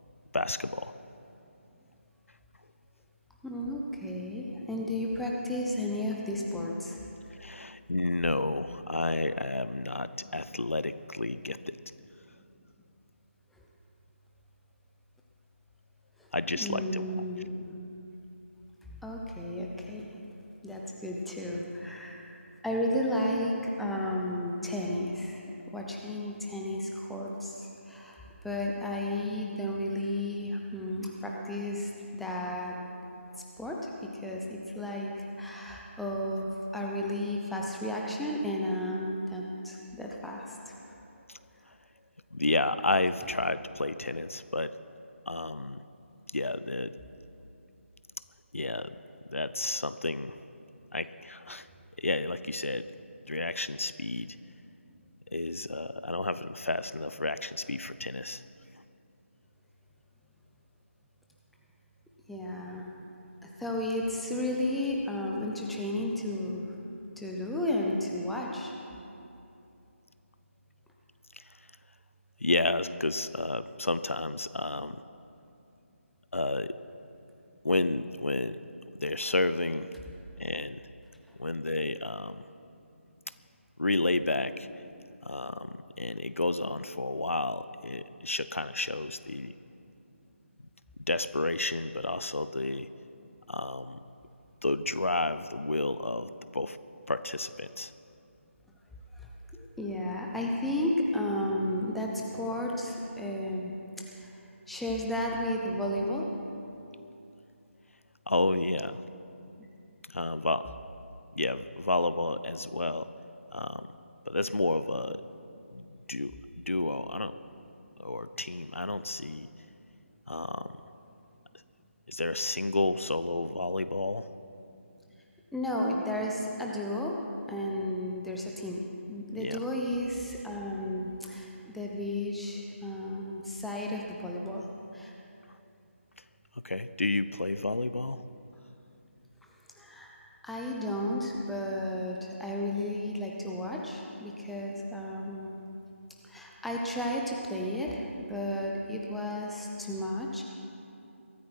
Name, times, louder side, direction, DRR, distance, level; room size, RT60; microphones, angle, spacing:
voice 1, 0.3-0.9 7.3-11.8 16.3-17.0 41.3-41.4 42.3-44.8 45.3-45.8 46.3-46.9 48.5-48.9 49.3-50.4 50.9-51.7 52.0-52.8 53.3-54.4 55.3-58.4 71.3-71.4 72.4-75.0 76.3-76.7 77.6-78.6 79.0-79.9 80.4-80.8 81.4-82.4 83.8-84.7 85.2-89.5 91.1-92.9 93.5-94.0 94.6-96.8 97.1-97.9 108.3-109.0 110.1-110.7 111.3-113.1 113.5-113.9 114.3-115.2 115.7-117.3 118.0-119.5 120.3-120.7 122.1-124.3 129.4-129.6 136.6-138.2, left 2 dB, 70° left, 13 dB, 0.6 m, -31 dB
voice 2, 3.4-7.0 16.2-16.3 16.5-17.7 18.9-20.1 20.6-22.3 22.6-25.4 25.7-32.8 33.3-36.5 36.7-41.0 62.3-62.9 63.4-66.7 67.2-68.7 99.2-103.7 104.2-104.3 104.7-106.3 109.6-109.7 125.5-127.2 127.5-128.8 129.1-134.7 134.9-135.1 139.8-140.1 140.4-145.5 146.2-150.4, left 1 dB, ahead, -2 dB, 0.8 m, -33 dB
22.5 x 13.5 x 4.5 m, 2.7 s
figure-of-eight pair, 155°, 7 cm